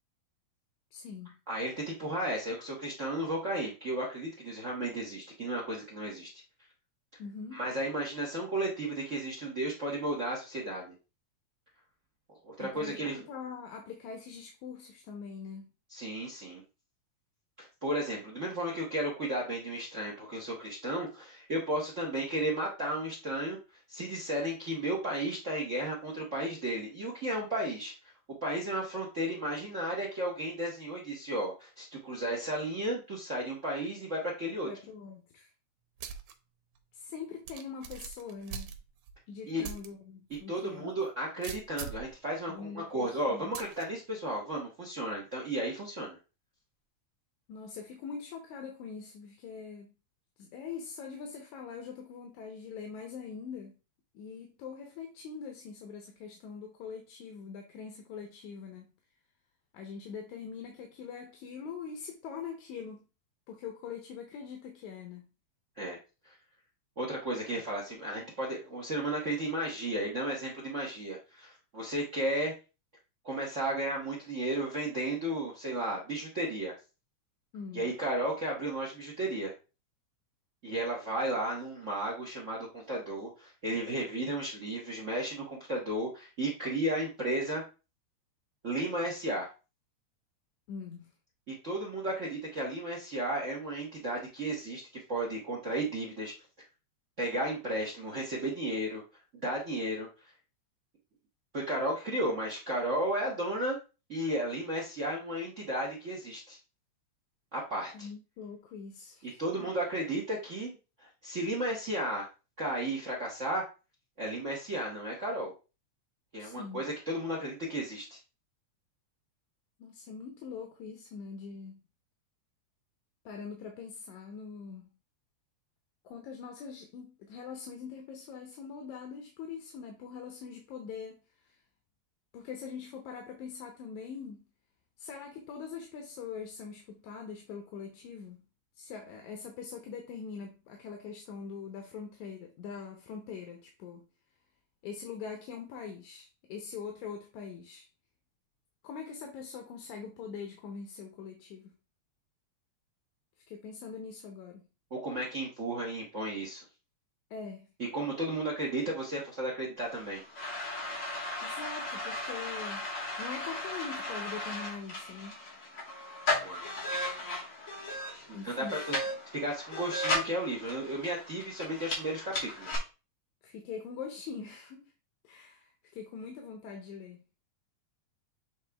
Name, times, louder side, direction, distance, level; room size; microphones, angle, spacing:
voice 1, 0.9-1.3 7.2-7.6 12.6-15.7 34.6-35.5 36.9-38.7 39.3-41.0 42.5-43.6 47.5-49.9 50.4-53.8 54.1-58.9 59.7-63.0 63.5-65.3 77.5-77.9 90.7-91.1 107.9-109.7 116.4-116.9 119.8-121.8 123.3-124.9 126.0-131.6 132.3-134.5 135.0-138.4 138.8-144.0 144.8-147.8 148.8-151.8 153.5-154.7 157.3-157.7 161.4-162.9 163.2-165.4 168.3-168.9 173.4-174.9 175.2-177.2, left 6 dB, 80° left, 2.3 m, -43 dB
voice 2, 1.5-6.3 7.5-10.9 12.4-13.2 15.9-16.6 17.6-23.6 23.9-27.9 28.4-34.7 39.5-39.7 40.5-46.2 65.8-66.0 66.2-66.3 67.0-72.5 73.2-76.7 77.7-79.5 80.6-87.6 88.6-89.5 91.6-94.8 95.1-96.3 97.2-99.0 99.4-100.1 101.5-103.8 104.1-106.6 107.5-108.1 109.2-112.3 112.6-113.6 114.2-115.5 116.3-118.2 154.9-156.6 157.9-160.2 166.4-166.6 168.3-169.0 169.3-172.8, right 1 dB, 60° right, 0.8 m, -34 dB
sound 1, 36.0-36.3 36.8-36.9 37.5-39.1 39.6-39.9 40.3-40.4 41.4-42.1 43.5-43.8, right 7 dB, 85° right, 2.2 m, -41 dB
sound 2, 159.8-172.8, left 1 dB, 45° left, 3.1 m, -36 dB
8.1 x 3.4 x 3.5 m
omnidirectional pair, 3.3 m